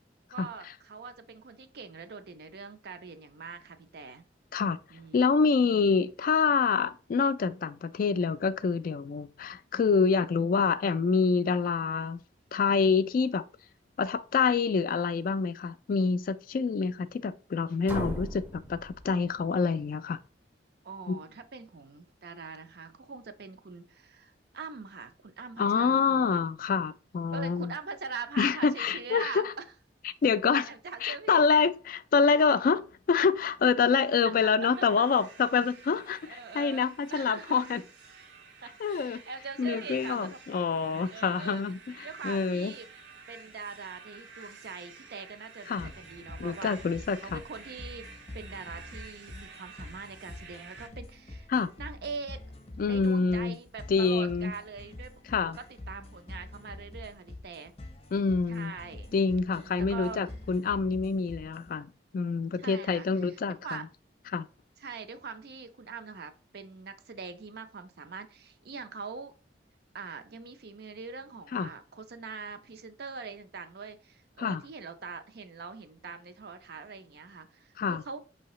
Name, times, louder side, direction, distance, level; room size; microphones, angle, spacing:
voice 1, 0.3-4.2 4.9-5.3 20.8-26.5 27.3-29.6 30.7-31.4 34.2-35.0 36.2-37.8 38.6-40.4 41.1-41.6 42.0-42.9 43.3-48.1 48.3-51.5 51.8-52.4 52.9-55.2 55.5-57.7 58.5-59.1 59.5-60.2 62.6-63.1 63.6-63.9 64.8-69.3 69.9-78.3, right 5 dB, 60° right, 0.5 m, -43 dB
voice 2, 5.1-12.2 12.5-13.4 14.0-18.4 18.7-20.2 21.1-21.2 25.6-27.7 28.4-29.5 30.0-30.7 31.0-37.8 38.8-39.2 39.6-42.7 45.7-45.9 46.4-47.4 51.5-51.7 52.8-53.6 53.9-54.5 55.3-55.6 58.1-58.7 59.1-63.8 64.3-64.5 71.5-71.7 74.4-74.6 77.8-78.0, left 5 dB, 50° left, 0.3 m, -26 dB
sound 1, 17.9-19.7, equal, 10° right, 0.5 m, -38 dB
sound 2, 34.7-50.9, right 4 dB, 85° right, 0.9 m, -51 dB
sound 3, 45.8-61.8, left 2 dB, 35° left, 0.7 m, -46 dB
5.5 x 2.8 x 3.0 m
head